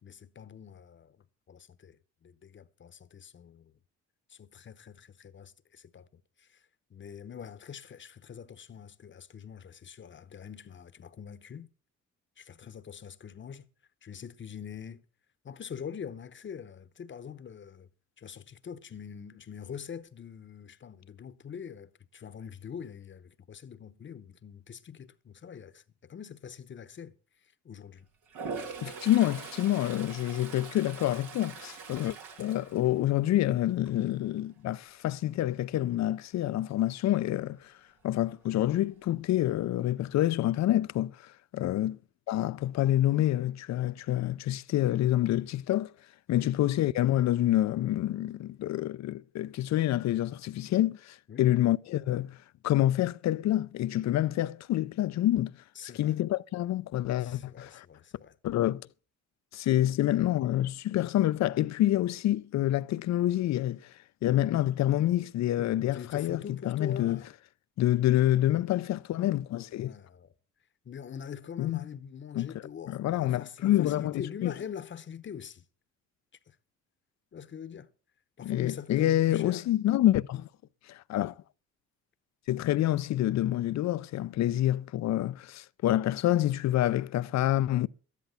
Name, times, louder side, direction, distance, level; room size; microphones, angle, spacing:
voice 1, 0.0-3.7 4.3-11.7 12.4-13.7 14.0-15.0 15.4-17.9 18.2-28.1 41.6-41.8 51.3-51.5 55.7-56.2 57.2-58.3 65.2-67.3 69.8-70.3 70.8-75.6 76.5-76.6 77.3-77.9 78.4-79.7, left 7 dB, 40° left, 0.9 m, -44 dB
Toilet flush, 28.3-33.5 33.9-34.2 38.7-38.8 39.1-39.8, right 5 dB, 80° right, 2.4 m, -43 dB
voice 2, 28.8-37.7 38.0-42.0 42.3-45.9 46.3-52.4 52.6-55.6 55.9-57.8 58.4-58.9 59.5-63.9 64.2-67.2 67.8-69.9 71.6-71.9 72.4-72.5 72.9-74.5 78.4-80.5 80.9-81.3 82.5-87.9, left 13 dB, 65° left, 0.5 m, -27 dB
13.0 x 10.5 x 5.6 m
cardioid pair, 90°, 30 cm